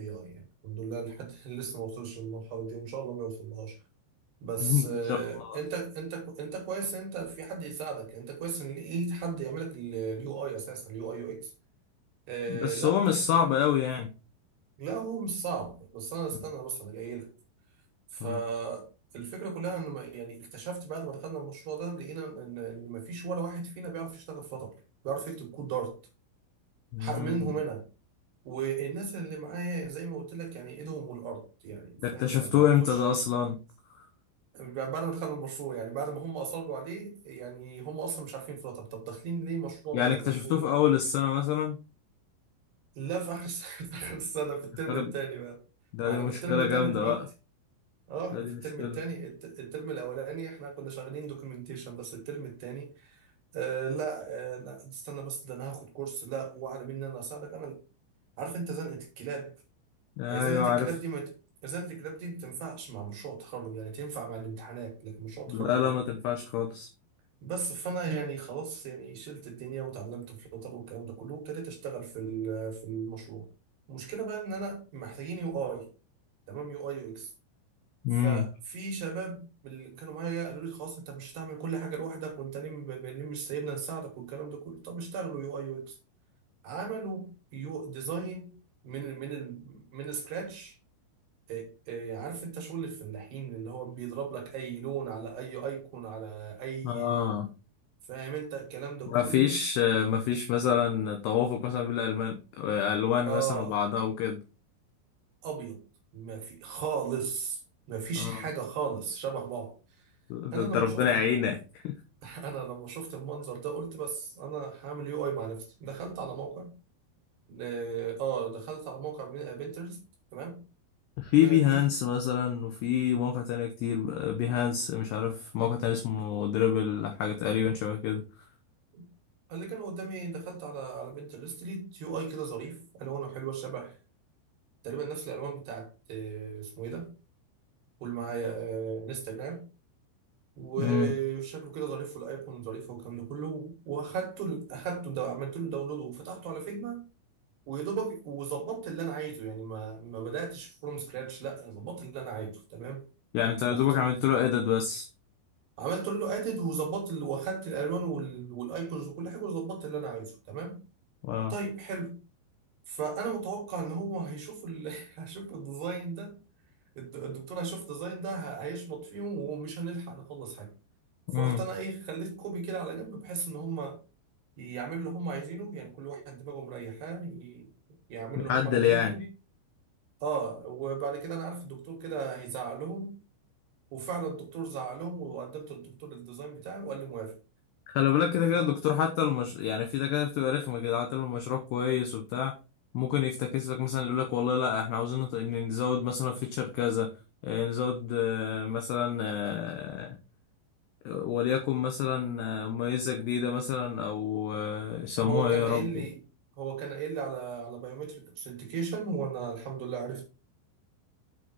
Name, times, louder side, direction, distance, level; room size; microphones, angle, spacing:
voice 1, 0.0-3.8 4.4-11.5 12.3-13.4 14.8-17.3 18.1-18.9 19.1-24.7 25.0-26.0 27.0-27.9 28.5-33.0 34.5-40.7 43.0-45.6 46.0-47.3 48.1-53.3 53.5-57.8 58.4-59.6 60.3-61.3 61.6-65.9 67.4-73.5 73.9-75.9 76.5-77.3 78.2-86.0 86.6-88.5 88.8-90.8 91.5-97.4 98.1-99.6 103.2-103.8 105.4-105.8 106.1-107.6 107.9-109.8 110.5-111.3 112.2-116.7 117.5-120.0 120.3-120.6 121.4-121.9 128.9-129.1 129.5-134.0 134.8-137.1 138.0-139.7 140.6-147.0 147.7-153.1 153.7-154.1 155.8-160.8 161.5-162.2 162.9-166.4 167.0-170.7 171.4-174.0 174.6-177.7 178.1-179.3 180.2-183.2 183.9-187.4 188.5-188.7 205.2-206.2 206.6-210.2, right 6 dB, 65° right, 3.0 m, -36 dB
voice 2, 4.6-5.2 5.4-5.6 12.5-14.1 18.2-18.4 26.9-27.4 32.0-33.6 39.9-41.8 44.9-45.1 45.9-47.2 48.3-49.0 60.2-60.9 65.5-66.9 78.0-78.5 96.8-97.5 99.1-104.4 108.2-108.5 110.3-112.0 121.2-128.2 140.8-141.1 153.3-155.1 161.2-161.5 171.3-171.6 178.5-179.1 187.9-192.5 192.9-197.1 197.4-200.2 201.1-206.0, left 9 dB, 85° left, 2.4 m, -28 dB
7.6 x 5.1 x 4.1 m
omnidirectional pair, 5.9 m